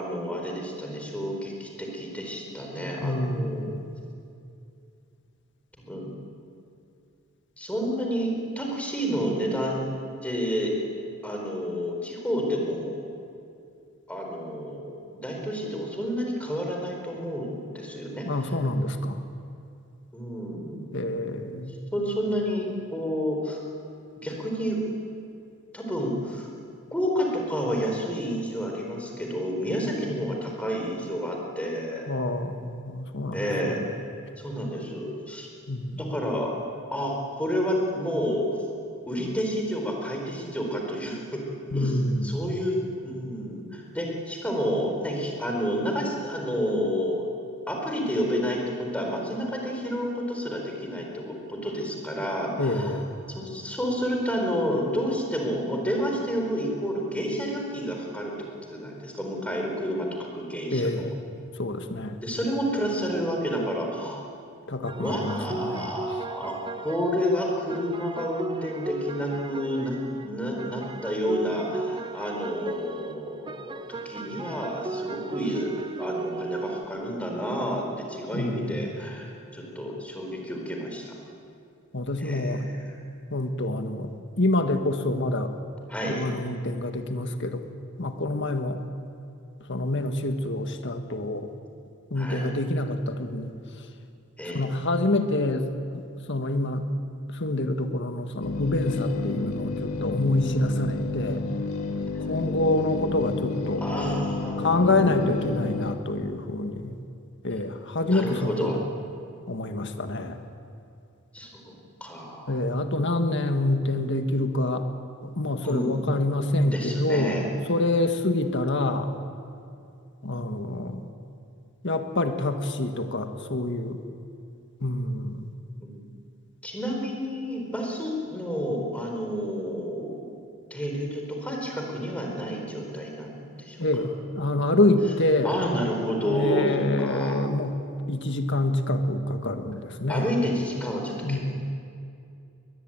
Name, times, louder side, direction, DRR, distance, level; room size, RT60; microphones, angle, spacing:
voice 1, 0.0-3.8 5.9-6.1 7.6-9.9 10.2-10.7 11.2-13.0 14.1-14.9 15.2-18.5 20.1-20.9 21.9-23.6 24.1-24.8 25.7-26.5 26.9-32.1 33.3-33.9 34.4-35.5 36.0-36.5 36.9-38.5 39.0-41.4 41.7-47.3 47.7-53.0 53.3-58.3 58.6-61.1 62.2-64.3 65.0-81.1 82.2-82.8 85.9-86.3 92.2-92.5 94.4-94.7 102.1-102.2 103.8-105.5 108.0-108.8 111.3-111.7 112.0-112.6 115.6-116.0 116.4-116.5 116.7-117.4 125.8-126.0 126.6-130.3 130.7-133.8 135.4-137.5 140.1-141.4, equal, 5° left, 0 dB, 4.5 m, -30 dB
voice 2, 3.0-4.0 18.2-19.2 20.9-21.8 32.1-33.8 35.7-36.0 41.7-42.4 52.6-53.1 60.7-61.1 61.6-62.2 64.7-65.9 78.3-78.9 81.9-82.7 83.3-85.5 86.0-87.6 88.0-88.8 89.7-91.5 92.1-93.5 94.5-95.7 95.9-96.8 97.3-101.4 102.2-103.8 104.6-107.0 107.4-108.6 109.5-110.4 112.5-114.9 115.4-117.4 117.7-119.1 120.2-121.0 121.8-124.0 124.8-125.5 133.8-135.5 136.3-137.8 138.1-140.3 141.2-141.4, left 2 dB, 55° left, 6 dB, 1.7 m, -26 dB
sound 1, 64.9-76.9, right 3 dB, 20° right, 0.6 m, -36 dB
sound 2, 98.4-105.9, left 3 dB, 90° left, 2.1 m, -31 dB
21.5 x 21.5 x 9.0 m, 2.5 s
head